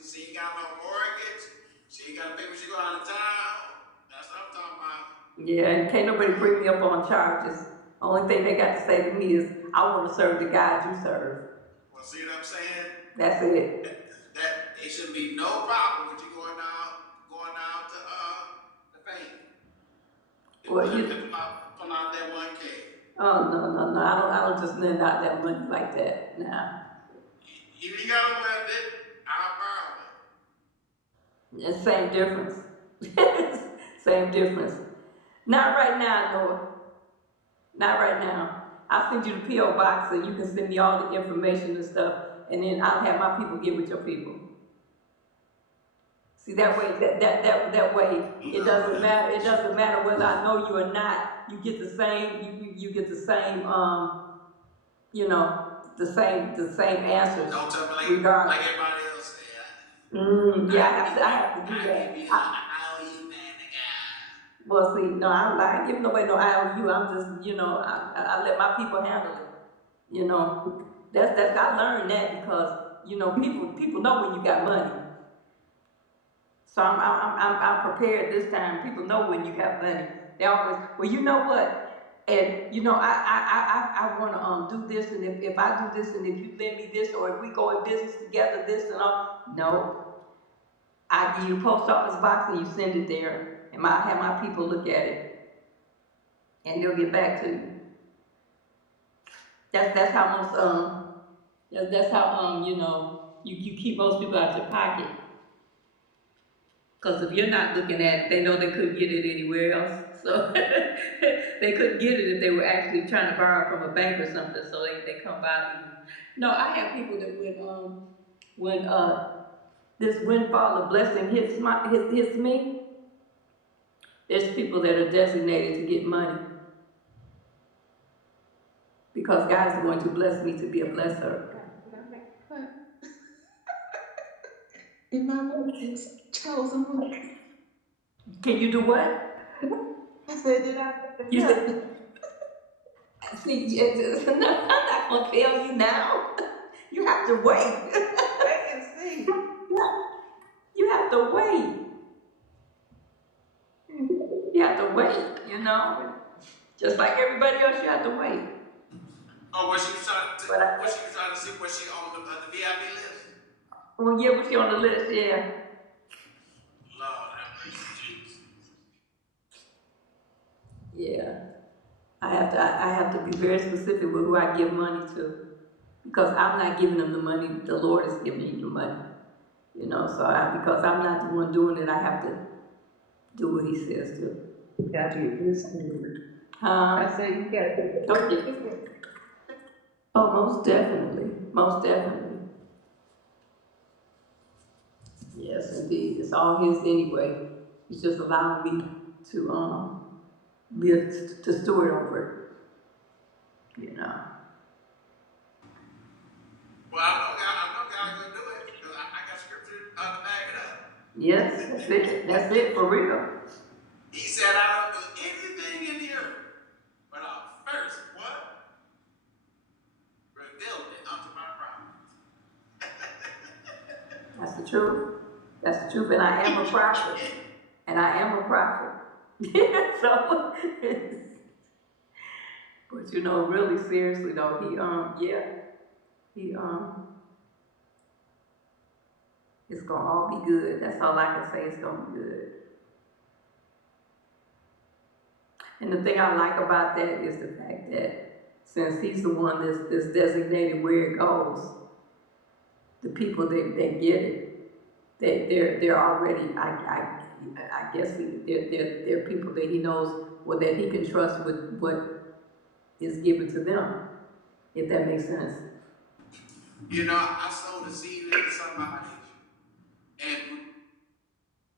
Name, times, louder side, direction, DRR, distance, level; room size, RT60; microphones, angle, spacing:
voice 1, 0.0-1.5 1.9-3.7 4.1-5.1 6.3-6.5 11.9-12.9 14.1-16.9 17.3-18.5 19.1-19.3 20.8-21.5 21.8-22.9 27.4-28.8 29.3-30.1 48.4-49.0 49.4-49.5 57.5-58.1 58.5-59.7 60.7-61.4 61.7-64.4 158.9-160.5 160.8-163.3 166.9-168.7 205.6-210.8 211.8-211.9 212.3-212.4 213.8-216.4 217.1-218.4 220.4-221.9 222.8-224.7 225.4-225.7 226.4-226.5 226.9-227.3 266.2-269.3 270.2-270.6, left 2 dB, 80° left, -1 dB, 0.8 m, -32 dB
voice 2, 5.4-7.5 8.0-9.4 9.7-11.3 13.2-13.7 20.6-21.1 23.2-26.7 31.5-32.5 33.0-34.7 35.5-36.6 37.7-38.5 38.9-42.1 42.5-44.4 46.5-48.2 48.5-51.2 51.5-54.1 55.1-55.5 56.0-57.5 58.0-58.5 60.1-62.0 62.3-62.4 64.6-69.4 70.1-70.5 71.1-72.7 73.0-74.9 76.8-80.0 80.4-81.7 82.3-89.1 89.5-89.8 91.1-93.4 93.7-95.1 96.6-97.7 99.3-99.4 99.7-100.9 101.7-103.0 103.4-105.1 107.0-109.9 110.2-117.9 118.6-119.2 120.0-122.7 124.3-126.4 129.1-131.4 138.4-139.1 141.3-141.6 143.2-146.2 146.7-148.5 149.7-149.9 150.7-151.7 154.5-156.0 156.4-156.5 156.8-158.4 160.5-160.9 164.0-165.5 166.1-166.2 167.5-168.1 170.9-171.4 172.2-175.3 176.1-179.0 179.7-182.3 183.3-184.4 186.6-187.0 188.1-188.4 190.1-192.4 195.3-197.3 197.9-198.8 199.3-199.9 200.7-201.0 201.4-202.3 203.8-204.2 211.1-213.2 224.3-225.0 225.6-227.1 227.9-228.9 229.4-231.2 232.2-232.6 232.9-235.5 236.4-236.9 239.7-242.4 245.6-248.1 248.8-251.6 253.0-254.3 255.2-257.1 257.3-260.1 260.4-262.0 263.0-263.9 264.7-265.5 268.3-268.4, right 3 dB, 85° right, 2 dB, 0.6 m, -24 dB
voice 3, 131.5-132.2 132.5-132.7 133.7-134.0 134.7-134.8 135.1-136.1 136.3-137.1 139.5-139.8 140.3-141.1 141.3-141.5 148.4-149.4 153.9-154.7 156.0-156.1 184.9-186.1 187.0-188.2 188.5-188.8, right 2 dB, 25° right, 3 dB, 0.4 m, -29 dB
4.9 x 2.5 x 3.1 m, 1.1 s
head